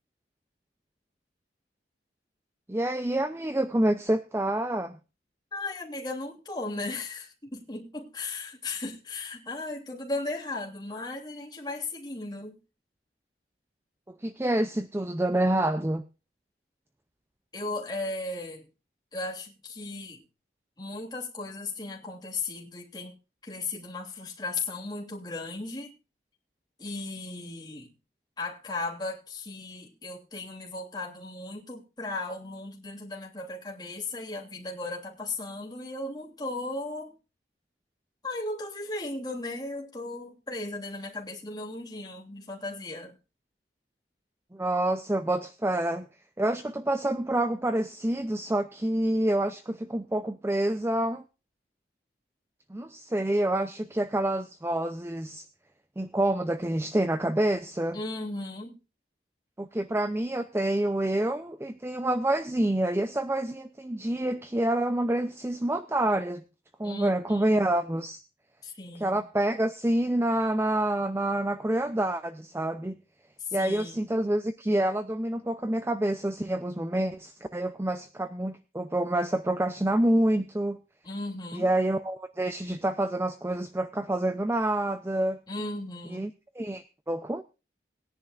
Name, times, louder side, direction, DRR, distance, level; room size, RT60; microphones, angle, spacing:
voice 1, 2.7-5.0 14.1-16.0 44.5-46.1 46.4-51.2 52.7-55.4 56.0-58.0 59.6-66.4 66.8-68.2 69.0-73.0 73.5-80.8 81.5-85.4 86.1-86.3 86.6-87.4, right 1 dB, 15° right, 11 dB, 0.5 m, -27 dB
voice 2, 5.5-12.6 17.5-18.7 19.1-20.2 20.8-23.2 23.4-25.9 26.8-27.9 28.4-37.1 38.2-43.1 57.9-58.8 66.8-67.5 68.6-69.2 73.4-74.0 81.0-81.7 85.5-86.3, left 2 dB, 25° left, -1 dB, 3.0 m, -36 dB
19.5 x 10.5 x 2.5 m, 0.30 s
head